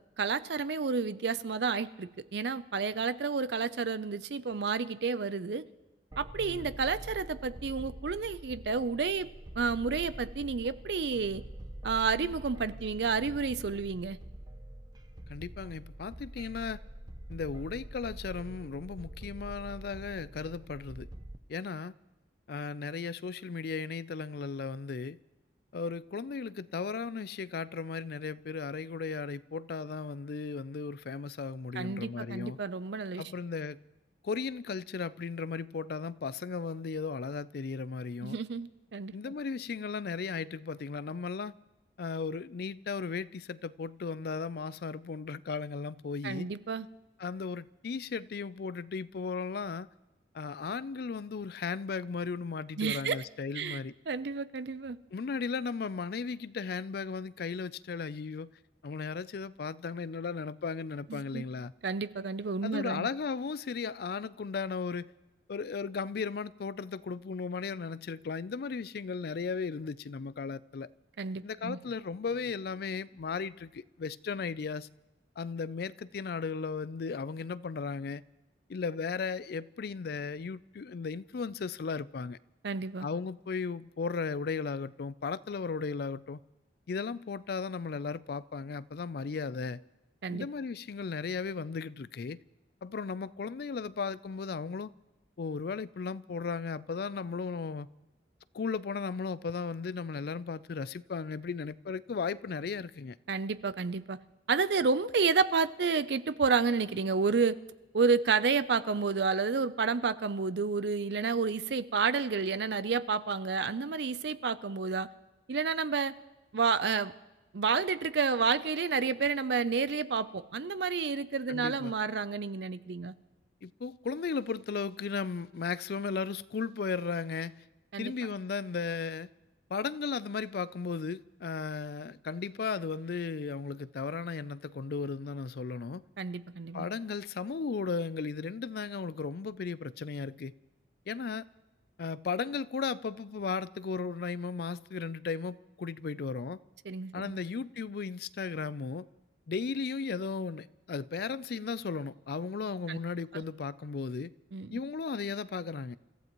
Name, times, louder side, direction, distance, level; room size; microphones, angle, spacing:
voice 1, 0.2-5.6 6.2-9.3 9.6-11.4 11.8-14.2 31.7-33.2 38.2-39.1 46.2-46.9 52.8-53.2 53.5-53.8 54.1-55.0 61.1-61.5 61.8-63.1 71.2-71.8 82.6-83.1 90.2-90.5 103.3-104.2 104.5-107.6 107.9-115.1 115.5-116.1 116.5-117.1 117.5-123.1 127.9-128.1 136.2-136.9 146.9-147.4 152.9-153.0 153.3-153.4 154.5-154.8, right 5 dB, 65° right, 0.5 m, -30 dB
sound 1, 6.1-21.4, right 1 dB, 25° right, 0.7 m, -45 dB
voice 2, 6.4-6.7 15.3-16.8 17.3-21.1 21.5-21.9 22.5-25.2 25.7-32.6 33.2-33.8 34.2-38.4 39.1-41.5 42.0-46.5 47.2-49.9 50.3-53.9 55.1-58.5 58.8-61.7 62.6-65.1 65.5-70.9 71.4-74.9 75.4-78.2 78.7-82.4 83.0-86.4 86.9-89.8 90.3-92.4 92.8-94.9 95.4-97.9 98.5-103.2 121.5-121.9 123.6-127.7 128.0-129.3 129.7-136.0 136.7-140.5 141.1-141.4 142.0-146.6 147.1-149.1 149.5-154.3 154.7-156.0, left 5 dB, 60° left, 0.4 m, -36 dB
29.5 x 15.0 x 3.0 m
head